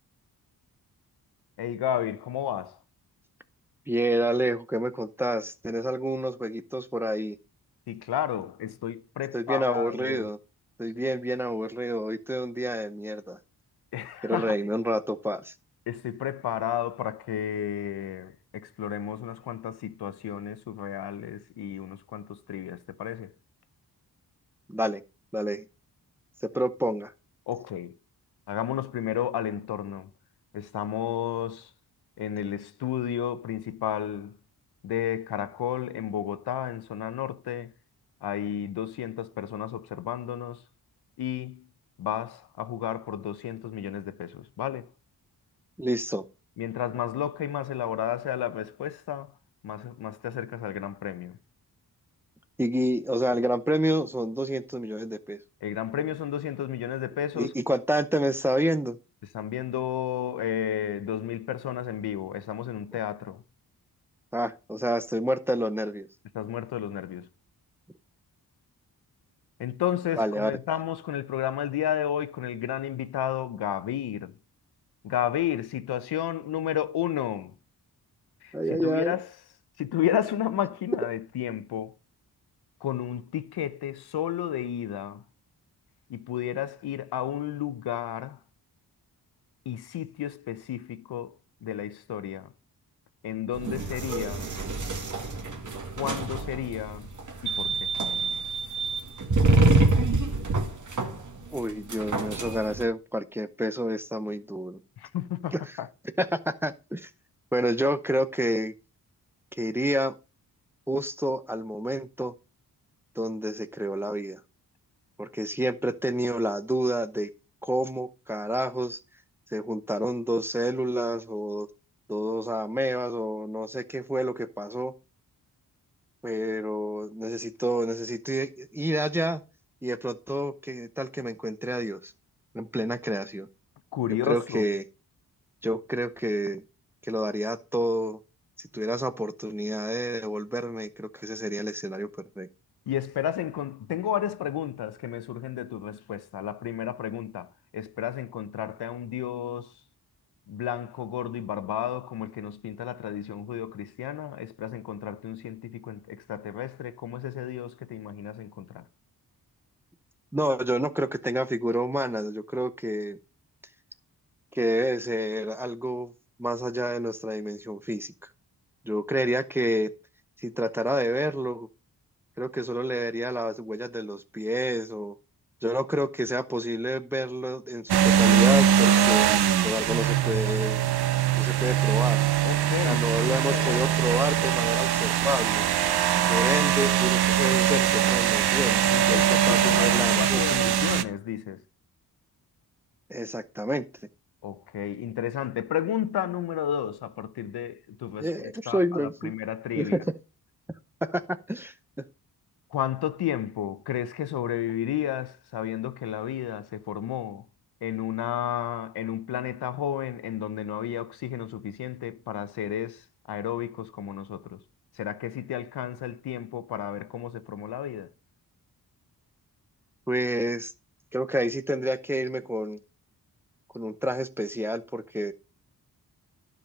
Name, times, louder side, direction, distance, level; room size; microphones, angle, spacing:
voice 1, 1.6-2.7 7.9-10.3 13.9-14.5 15.9-23.3 27.5-27.9 28.5-30.1 30.5-31.7 32.2-34.4 34.8-37.7 38.2-40.6 41.2-41.6 42.0-44.9 46.6-49.3 49.6-51.4 55.6-57.5 59.3-63.4 66.3-67.3 69.6-74.3 75.0-77.5 78.7-79.2 79.8-81.9 82.8-85.2 86.1-88.4 89.7-91.3 91.6-92.5 93.2-94.5 96.0-97.1 97.4-97.9 105.0-105.9 133.9-134.7 142.9-147.5 147.7-149.7 150.5-158.8 182.4-183.8 188.9-191.6 194.4-200.0 202.7-207.4 207.8-213.0 213.3-214.6 215.0-218.1, left 11 dB, 90° left, 0.8 m, -32 dB
voice 2, 3.9-7.4 9.3-10.4 10.8-13.4 14.2-15.5 24.7-25.0 25.3-25.6 26.4-27.1 45.8-46.2 52.6-55.4 57.3-59.0 64.3-66.1 70.2-70.5 78.5-79.1 101.5-104.8 105.5-105.8 106.2-107.1 107.5-108.7 109.5-110.2 110.9-112.3 113.2-114.4 115.2-117.3 117.6-119.0 119.5-121.7 122.1-124.9 126.2-129.4 129.8-132.1 132.5-133.5 134.2-134.8 135.6-136.6 137.0-138.2 138.6-142.1 142.4-142.5 160.3-163.2 164.5-166.1 166.4-168.3 168.8-169.9 170.4-171.7 172.4-175.2 175.6-179.3 179.6-180.8 181.4-182.2 182.8-185.6 186.3-190.4 193.1-193.9 198.2-199.3 199.7-200.2 201.0-201.7 220.1-220.7 221.1-222.8 223.7-225.3, equal, 5° right, 0.7 m, -29 dB
sound 1, 93.5-102.8, right 2 dB, 50° right, 2.2 m, -26 dB
sound 2, 177.9-191.0, right 10 dB, 85° right, 0.7 m, -22 dB
12.0 x 5.3 x 5.3 m
cardioid pair, 95°, 37 cm